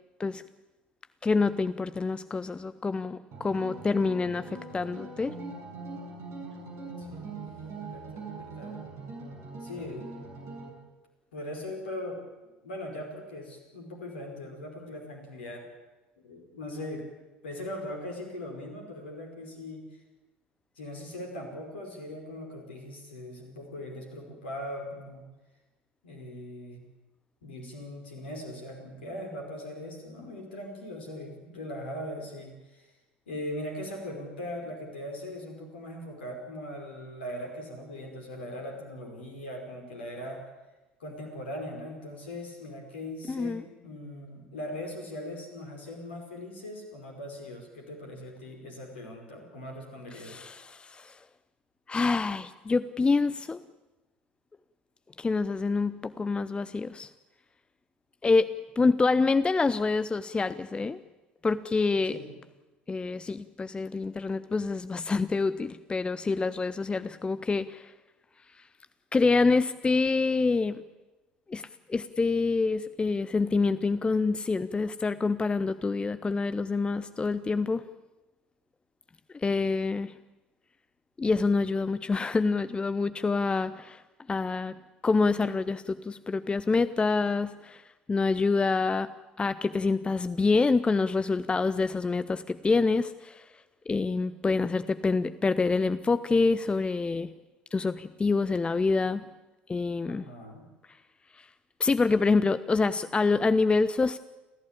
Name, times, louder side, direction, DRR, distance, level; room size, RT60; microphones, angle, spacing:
voice 1, 1.2-5.4 43.3-43.6 50.2-51.2 51.9-53.6 55.2-57.1 58.2-58.5 58.8-61.0 61.4-62.2 62.9-67.9 69.1-70.8 71.5-77.8 79.3-80.1 81.2-84.0 84.3-84.7 85.0-87.8 88.1-89.1 89.4-93.4 93.9-97.3 97.7-99.2 99.7-100.3 101.4-101.5 101.8-104.2, left 4 dB, 15° left, 14 dB, 0.7 m, -26 dB
sound 1, 3.3-10.7, right 3 dB, 50° right, 6.8 m, -42 dB
voice 2, 7.0-7.5 7.8-8.8 9.6-10.4 11.3-12.2 12.6-15.7 16.2-17.0 17.4-19.8 20.8-25.2 26.0-26.8 27.4-32.9 33.3-40.4 41.0-50.4 62.0-62.3 100.1-100.7, left 1 dB, 70° left, 3 dB, 5.1 m, -40 dB
29.5 x 14.5 x 8.7 m, 1.1 s
figure-of-eight pair, 65°, 6 cm